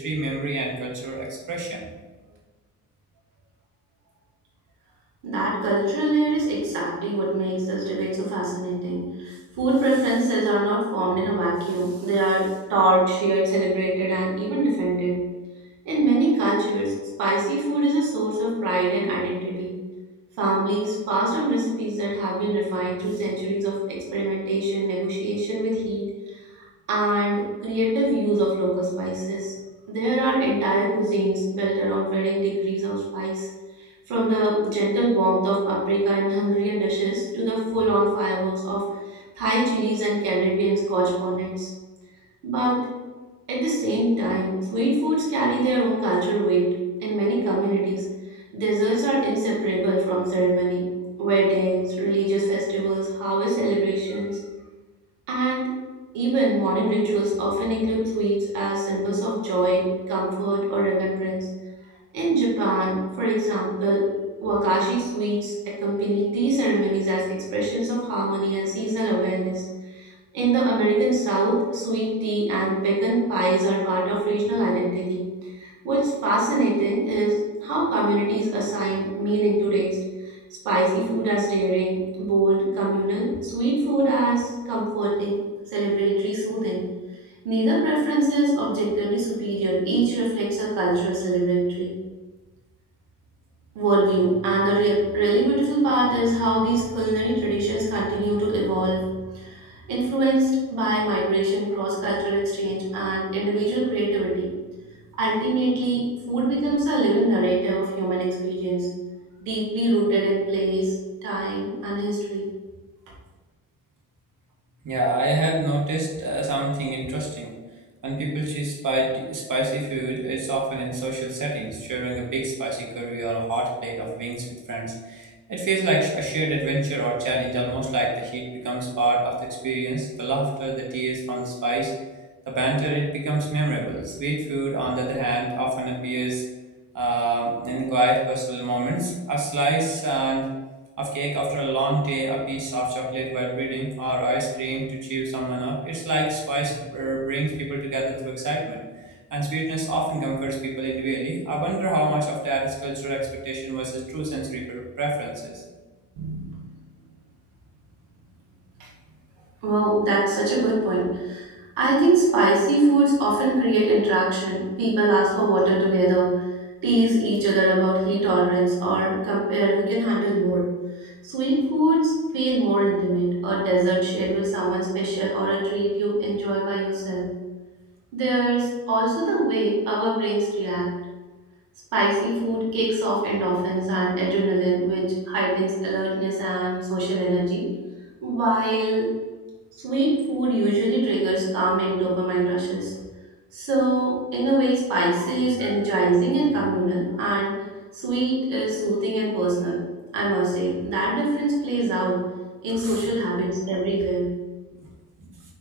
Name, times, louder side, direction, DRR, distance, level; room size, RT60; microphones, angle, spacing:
voice 1, 0.0-1.9 83.4-83.5 114.8-117.5 118.0-131.9 132.5-136.4 136.9-140.5 141.0-155.6 195.1-195.3 195.6-195.7 202.8-203.1 205.2-205.3, right 2 dB, 45° right, -1 dB, 2.1 m, -26 dB
voice 2, 5.2-15.2 15.9-16.9 17.2-19.8 20.4-29.5 29.9-33.5 33.8-41.7 42.4-42.9 43.5-46.7 47.0-50.9 51.2-54.4 55.3-55.7 56.1-61.5 62.1-64.1 64.4-80.0 80.2-80.4 80.6-85.4 85.7-86.8 87.4-91.9 93.7-99.1 99.3-104.5 105.2-108.9 109.4-111.0 111.2-112.5 156.2-156.7 158.8-158.9 159.6-170.7 170.9-177.3 178.1-180.9 181.9-187.6 188.2-189.1 189.7-192.9 193.5-197.6 197.9-199.8 200.1-202.2 202.6-204.3, right 2 dB, 80° right, -4 dB, 2.3 m, -23 dB
5.9 x 4.3 x 5.0 m, 1.2 s
hypercardioid pair, 45°, 44 cm